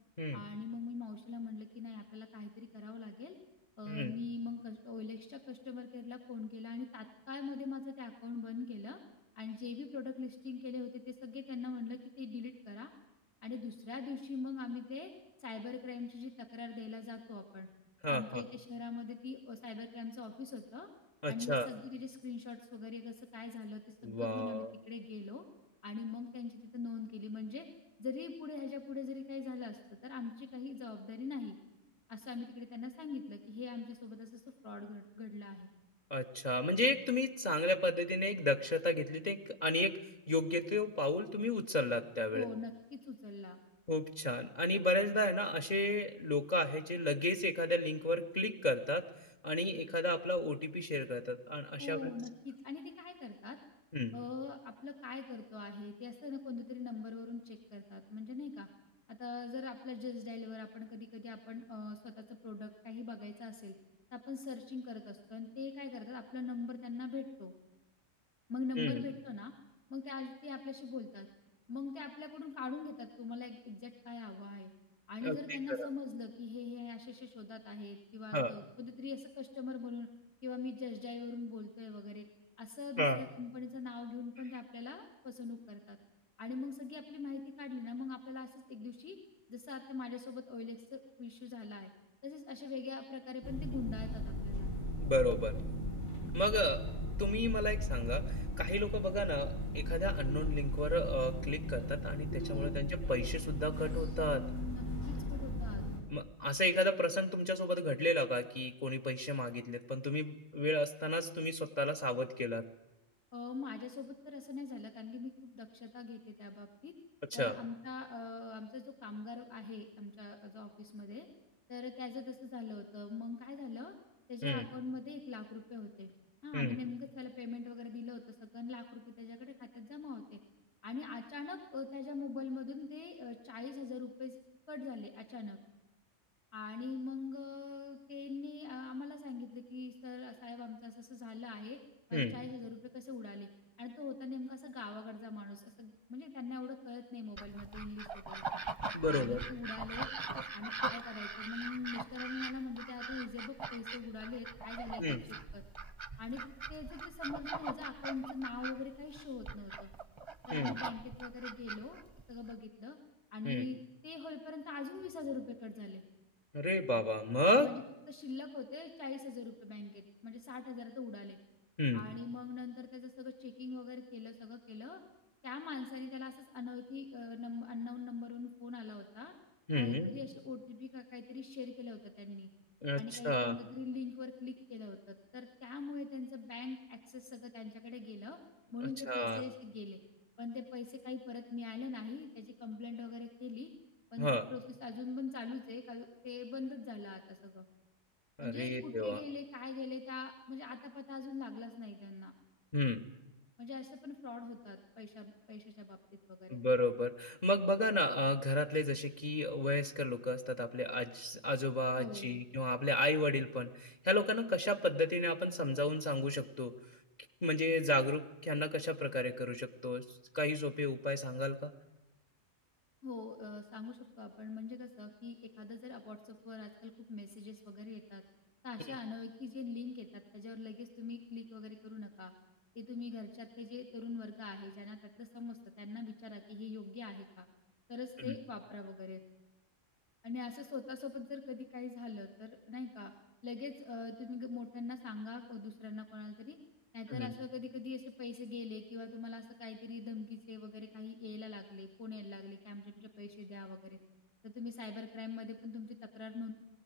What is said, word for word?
हं, आणि मग मी मावशीला म्हटलं, की "नाही आपल्याला काहीतरी करावं लागेल." अ, हं. मी मग कस्ट ओएलएक्सच्या कस्टमर केअरला फोन केला आणि तात्काळमध्ये माझं ते अकाउंट बंद केलं आणि जे बी प्रॉडक्ट लिस्टिंग केले होते ते सगळे त्यांना म्हटलं, की ते डिलीट करा आणि दुसऱ्या दिवशी मग आम्ही ते सायबर क्राईमची जी तक्रार द्यायला जातो आपण, हां, आमच्या हां. इथे शहरामध्ये ती अ, सायबर क्राईमचं ऑफिस होतं आणि मग अच्छा. सगळे त्याचे स्क्रीनशॉट्स वगैरे कसं काय झालं ते सगळं घेऊन आम्ही वॉव! तिकडे गेलो आणि मग त्यांची तिथं नोंद केली. म्हणजे जरी पुढे ह्याच्यापुढे जरी काही झालं असतं, तर आमची काही जबाबदारी नाही. असं आम्ही तिकडे त्यांना सांगितलं, की हे आमच्यासोबत असं-असं फ्रॉड घड घडलं आहे. अच्छा. म्हणजे एक तुम्ही चांगल्या पद्धतीने एक दक्षता घेतली ते एक आणि एक योग्य ते पाऊल तुम्ही उचललात हो, त्यावेळेस. नक्कीच उचलला. खूप छान. आणि बऱ्याचदा आहे ना, असे लोकं आहेत जे लगेच एखाद्या लिंकवर क्लिक करतात आणि एखादा आपला ओ-टी-पी शेअर करतात आणि अशा हो, वेळेस नक्कीच. आणि ते काय करतात, अ, हं, आपलं काय करतो आहे, ते असं ना कोणत्यातरी नंबरवरून चेक करतात. म्हणजे नाही का, आता जर आपल्या जस्ट डायलवर आपण कधी-कधी आपण अ, स्वतःचं प्रोडक्ट काही बघायचं असेल, तर आपण सर्चिंग करत असतो आणि ते काय करतात, आपला नंबर त्यांना भेटतो. मग नंबर हं. भेटतो ना, मग ते आज ते आपल्याशी बोलतात. मग ते आपल्याकडून काढून घेतात, तुम्हाला एक एक्झॅक्ट काय हवं आहे. आणि जर अगदी त्यांना खरं. समजलं, की हे, हे असे-असे शोधात आहेत किंवा हां, असं कधीतरी असं कस्टमर म्हणून किंवा मी जस्ट डायलवरून बोलतोय वगैरे, असं हां. दुसऱ्या कंपनीचं नाव घेऊन पण ते आपल्याला फसवणूक करतात. आणि मग सगळी आपली माहिती काढली ना, मग आपल्याला असंच एक दिवशी जसं आता माझ्यासोबत ओएलएक्सचा इश्यू झाला आहे, तसेच अशा वेगळ्या प्रकारे पण ते गुंडाळतात आपल्याला. बरोबर. मग अ, तुम्ही मला एक सांगा, काही लोकं बघा ना, एखाद्या अननोन लिंकवर अ, क्लिक करतात आणि हो, त्याच्यामुळे त्यांचे पैसेसुद्धा कट होतात. नक्कीच कट होतात. मग असा एखादा प्रसंग तुमच्यासोबत घडलेला का, की कोणी पैसे मागितलेत, पण तुम्ही वेळ असतानाच तुम्ही स्वतःला सावध केलात? अ, माझ्यासोबत तर असं नाही झालं, कारण की मी खूप दक्षता घेते त्या बाबतीत. तर अच्छा. आमचा अ, आमचा जो कामगार आहे आमच्या जो ऑफिसमध्ये, तर त्याचं तसं झालं होतं. मग काय झालं, त्याच्या हं, अकाउंटमध्ये एक लाख रुपये होते. हां, आम्ही हं. नेमकंच त्याला पेमेंट वगैरे दिलं होतं सगळं आणि एक लाख रुपये त्याच्याकडे खात्यात जमा होते. आणि अचानक अ, त्याच्या मोबाईलमधून ते अ, चाळीस हजार रुपये कट झाले अचानक. आणि मग अ, त्यांनी अ, आम्हाला सांगितलं, की "सर साहेब आमचं असं-असं झालं आहे. माझे हं. चाळीस हजार रुपये कसे उडाले?" आणि तो होता नेमका असा गावाकडचा माणूस. असं म्हणजे त्यांना एवढं कळत नाही मोबाईलमधलं इंग्लिश वगैरे. आणि बरोबर. ते उडाले आणि काय करायचं? मग मिस्टरांनी मला म्हटले, "ते आता हे जे बघ पैसे उडालेत, काय झालं एकदा हं. चेक कर." आणि त्याचं ते समोरचं ह्याचं अकाउंटचं नाव वगैरे काही शो होत नव्हतं. तर आम्ही हं. बँकेत वगैरे गेलो, सगळं बघितलं आणि हं. ते होईपर्यंत अजून वीस हजार रुपये कट झाले. अरे बाबा! मग? म्हणजे फक्त शिल्लक होते चाळीस हजार रुपये बँकेत. म्हणजे साठ हजार तर उडाले. हं. आणि मग नंतर त्याचं सगळं चेकिंग वगैरे केलं, सगळं केलं. त्या माणसाने त्याला असंच अनोळखी अ, नंब अननोन नंबरवरून फोन आला होता. हं. काहीतरी असे ओ-टी-पी का काहीतरी शेअर केलं होतं त्यांनी आणि काही अच्छा. कोणत्यातरी लिंकवर क्लिक केलं होतं. तर त्यामुळे त्यांचं बँक ॲक्सेस सगळं त्यांच्याकडे गेलं. म्हणून ते पैसे अच्छा. असे गेले. पण ते पैसे काही परत मिळाले नाही. त्याची कंप्लेंट वगैरे केली. पण ती हां. प्रोसेस अजून पण चालूच आहे. कारण ते बंदच झालं आता सगळं. अरे म्हणजे कुठे देवा! गेले, काय गेले त्या म्हणजे आता पत्ता अजून लागलाच नाही त्यांना. हं. म्हणजे असे पण फ्रॉड होतात पैशा पैशाच्या बाबतीत वगैरे. बरोबर. मग बघा ना, अ, घरातले जसे की वयस्कर लोकं असतात, आपले आज आजोबा, हो. आजी किंवा आपले आई-वडील पण, ह्या लोकांना कशा पद्धतीने आपण समजावून सांगू शकतो? की म्हणजे जागरूक ह्यांना कशाप्रकारे करू शकतो? काही सोपे उपाय सांगाल का? हो, अ, सांगू शकतो आपण. म्हणजे कसं, की एखादं जर WhatsAppवर आजकाल खूप मेसेजेस वगैरे येतात, तर हं, अशा अनोळखी जे लिंक येतात, त्याच्यावर लगेच तुम्ही क्लिक वगैरे करू नका. ते तुम्ही घरच्यातले जे तरुण वर्ग आहे, ज्यांना त्यातलं समजतं, त्यांना विचारा, की हे योग्य आहे का? तरच हं. ते वापरा वगैरे. आणि असं स्वतःसोबत जर कधी काही झालं, तर नाही का, लगेच अ, तुम्ही ग मोठ्यांना सांगा अ, दुसऱ्यांना कोणाला तरी. नाहीतर हं. असं कधी-कधी असे पैसे गेले किंवा तुम्हाला असं काहीतरी धमकीचे वगैरे काही यायला लागले, फोन यायला लागले, की आमचे-आमचे पैसे द्या वगैरे. तर तुम्ही सायबर क्राईममध्ये पण तुमची तक्रार नोंद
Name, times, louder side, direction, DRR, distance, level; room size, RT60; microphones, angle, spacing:
voice 1, 0.3-3.4 3.8-9.0 9.4-12.9 13.4-15.1 15.4-17.7 18.1-20.9 21.3-25.4 25.8-27.7 28.0-31.6 32.1-35.7 42.3-43.6 51.8-53.6 54.1-58.7 59.1-63.8 64.1-67.5 68.5-69.5 69.9-71.3 71.7-74.7 75.1-80.1 80.4-82.3 82.6-86.0 86.4-89.2 89.5-91.9 92.2-94.7 102.5-102.9 104.7-105.8 113.3-116.9 117.3-121.3 121.7-123.9 124.3-126.1 126.4-130.4 130.8-134.4 134.7-135.6 136.5-141.8 142.1-143.5 143.8-148.4 149.0-150.1 150.5-155.2 155.5-155.6 156.2-156.4 156.7-159.9 160.5-162.0 162.3-163.0 163.3-166.0 167.6-167.8 168.1-171.4 171.9-175.0 175.4-179.3 179.7-182.5 183.0-188.4 188.7-190.0 190.4-193.7 194.1-197.7 198.4-202.3 203.6-206.0 206.3-206.6 212.0-212.4 223.0-228.2 228.6-232.3 232.8-237.5 237.9-239.2 240.2-243.1 243.4-246.6 246.9-254.0 254.4-256.5, left 4 dB, 55° left, 2 dB, 1.9 m, -43 dB
voice 2, 18.0-18.4 21.2-21.7 24.0-24.7 36.1-39.9 40.3-42.4 43.9-49.1 49.4-52.1 53.9-54.1 68.8-69.0 75.2-75.4 75.7-75.9 78.3-78.5 83.0-83.2 95.0-95.6 96.3-96.8 97.2-104.4 106.1-112.6 117.3-117.5 124.4-124.6 126.5-126.8 142.1-142.3 148.9-149.4 155.0-155.2 160.5-160.8 163.4-163.6 166.5-167.7 171.8-172.0 179.7-180.1 182.8-183.6 189.0-189.4 194.2-194.4 198.4-199.2 202.7-203.0 206.5-216.7 217.4-221.7 228.9-229.0 238.2-238.3 247.1-247.3, left 1 dB, 35° left, 9 dB, 1.0 m, -33 dB
sound 1, 93.4-106.0, equal, 90° left, 6.7 m, -37 dB
sound 2, 147.4-162.5, right 4 dB, 25° right, 0.7 m, -42 dB
21.5 x 17.0 x 9.3 m, 0.98 s
omnidirectional pair, 1.4 m